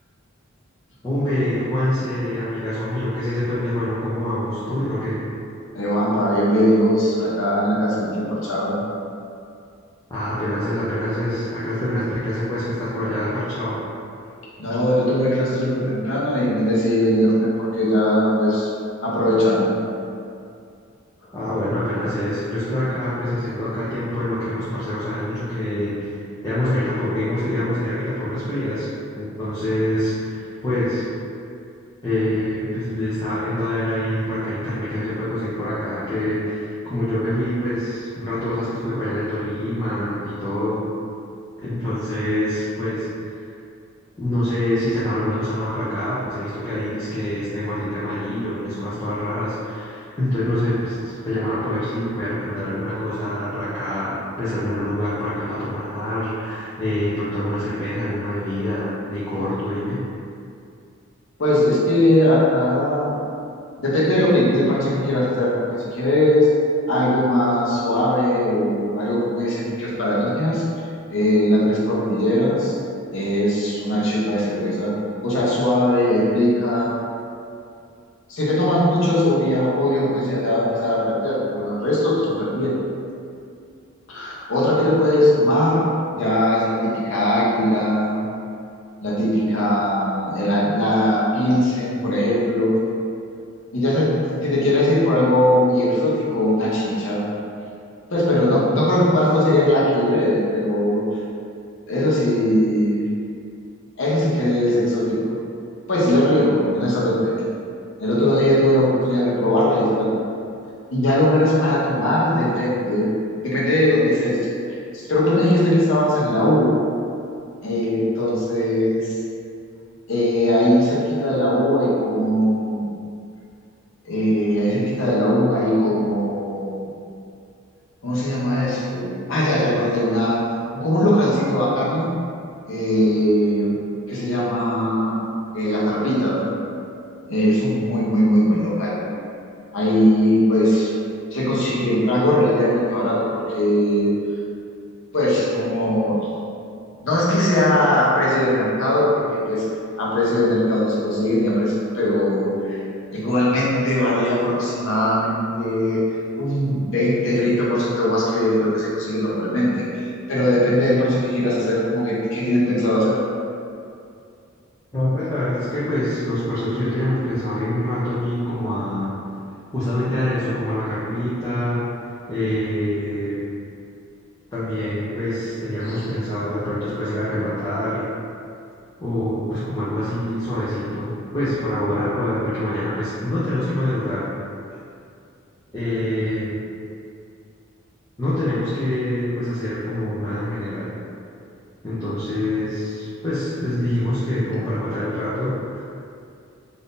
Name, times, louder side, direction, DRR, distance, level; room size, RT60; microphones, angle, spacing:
voice 1, 1.0-5.2 10.1-13.8 21.3-28.9 29.2-31.0 32.0-40.8 41.6-43.1 44.2-60.0 164.9-169.1 169.7-171.9 172.3-173.4 174.5-178.0 179.0-184.3 185.7-186.6 188.2-190.9 191.8-195.8, left 1 dB, 20° left, -11 dB, 0.5 m, -25 dB
voice 2, 5.7-8.8 14.6-18.7 19.0-19.8 61.4-63.1 63.8-65.5 65.8-66.5 66.9-70.6 71.1-72.7 73.1-74.9 75.2-76.9 78.3-82.7 84.1-85.8 86.1-88.2 89.0-92.8 93.7-97.3 98.1-101.0 101.9-103.0 104.0-105.4 105.9-107.4 108.0-110.2 110.9-113.1 113.4-114.4 114.9-116.7 117.6-119.1 120.1-122.9 124.0-126.9 128.0-130.4 130.7-132.1 132.7-133.8 134.1-135.2 135.5-136.5 137.3-139.0 139.7-140.9 141.3-144.1 145.1-146.2 147.0-149.6 150.0-152.8 153.1-156.0 156.4-163.2 175.8-176.1, left 1 dB, 65° left, -6 dB, 0.7 m, -20 dB
2.6 x 2.6 x 3.5 m, 2.4 s
head